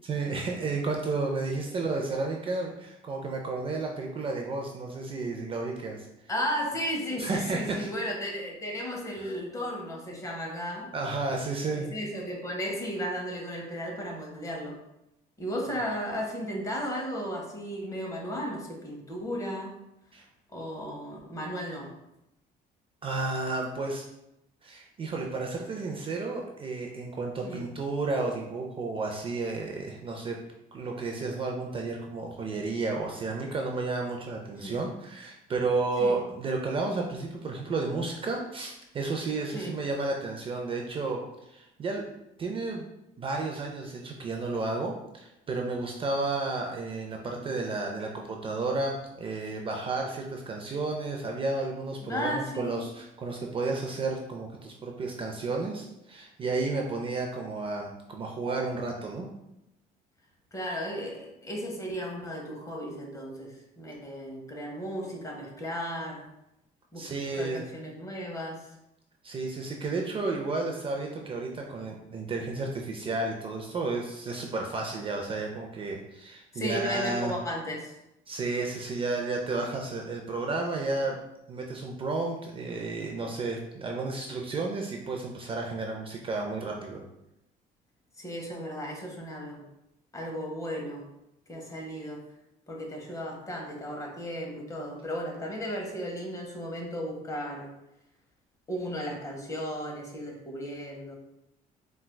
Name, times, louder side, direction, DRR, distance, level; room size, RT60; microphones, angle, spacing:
voice 1, 0.0-6.1 7.2-7.9 10.9-11.9 20.1-20.2 23.0-24.0 24.6-30.4 30.7-42.1 42.4-42.8 43.2-59.3 67.0-67.6 69.2-77.3 78.3-81.2 81.5-87.0, right 3 dB, 30° right, 1 dB, 0.4 m, -32 dB
voice 2, 6.3-10.9 11.7-14.8 15.4-19.8 20.5-21.9 27.4-27.7 34.6-34.8 36.0-36.2 39.5-39.8 52.0-52.8 60.5-66.3 66.9-67.0 67.3-68.6 76.5-78.0 88.2-89.6 90.1-91.1 91.5-92.2 92.7-97.7 98.7-101.1, equal, 20° left, 0 dB, 0.7 m, -35 dB
4.2 x 2.2 x 2.2 m, 0.86 s
cardioid pair, 110°, 17 cm